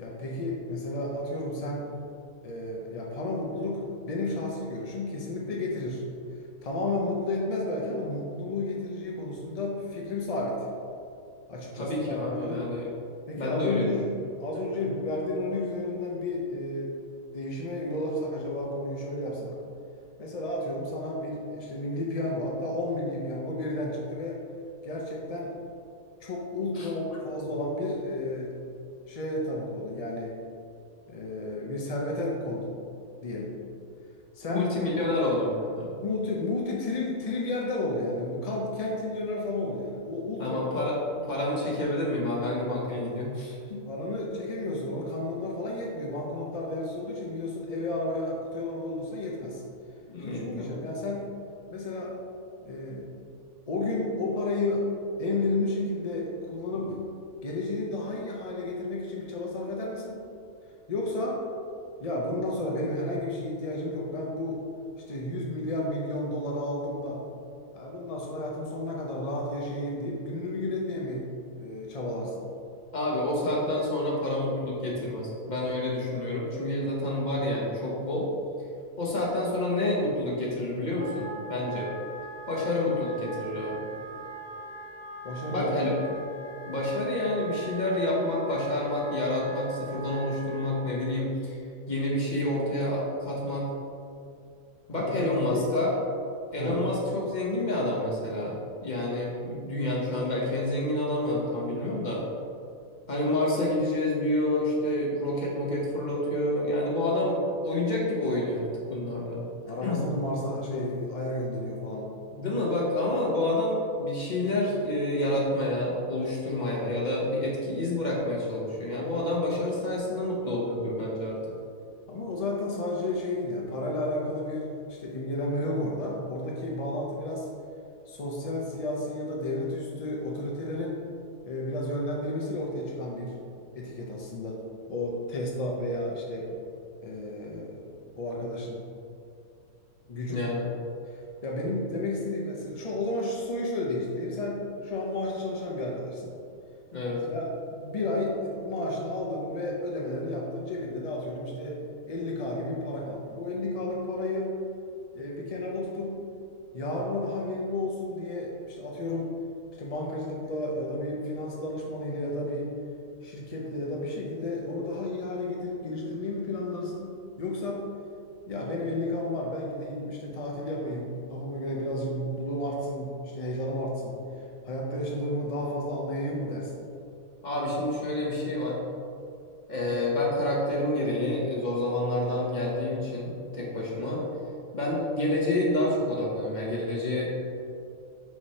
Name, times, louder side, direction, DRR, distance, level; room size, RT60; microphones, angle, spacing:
voice 1, 0.0-1.9 2.4-6.0 6.6-10.7 11.5-12.7 13.3-14.0 14.4-16.9 17.3-19.6 20.2-24.4 24.8-25.5 26.2-28.5 29.1-30.4 31.1-32.8 33.2-33.5 34.3-34.7 36.0-40.7 43.9-49.6 50.2-51.3 51.7-52.1 52.6-53.1 53.7-54.9 55.2-56.9 57.4-60.2 60.9-61.4 62.0-64.6 65.1-67.2 67.7-71.3 71.6-72.5 85.2-86.0 94.9-95.7 96.6-96.8 109.7-112.2 122.1-127.5 128.1-131.0 131.4-133.4 133.7-134.6 134.9-136.5 137.0-137.9 138.2-138.8 140.1-140.5 141.1-146.4 147.2-151.8 152.1-154.5 155.1-156.2 156.7-159.3 159.8-162.7 163.2-167.9 168.5-174.2 174.6-176.7, left 2 dB, 50° left, -2 dB, 0.4 m, -32 dB
voice 2, 11.7-12.9 13.3-13.9 14.8-14.9 26.7-26.9 34.5-35.9 40.4-41.0 41.2-43.8 50.1-50.7 56.7-56.8 72.9-78.3 79.0-81.9 82.5-83.9 85.5-86.0 86.7-91.6 91.9-93.7 94.9-95.9 96.5-98.6 98.8-102.2 103.1-109.4 109.8-110.0 112.3-121.4 140.3-140.7 146.9-147.2 177.4-178.8 179.7-184.2 184.7-187.4, left 1 dB, 30° left, -5 dB, 1.2 m, -28 dB
Wind instrument woodwind instrument, 80.8-90.7, right 3 dB, 65° right, 2.0 m, -42 dB
5.0 x 4.8 x 4.2 m, 2.5 s
omnidirectional pair, 1.6 m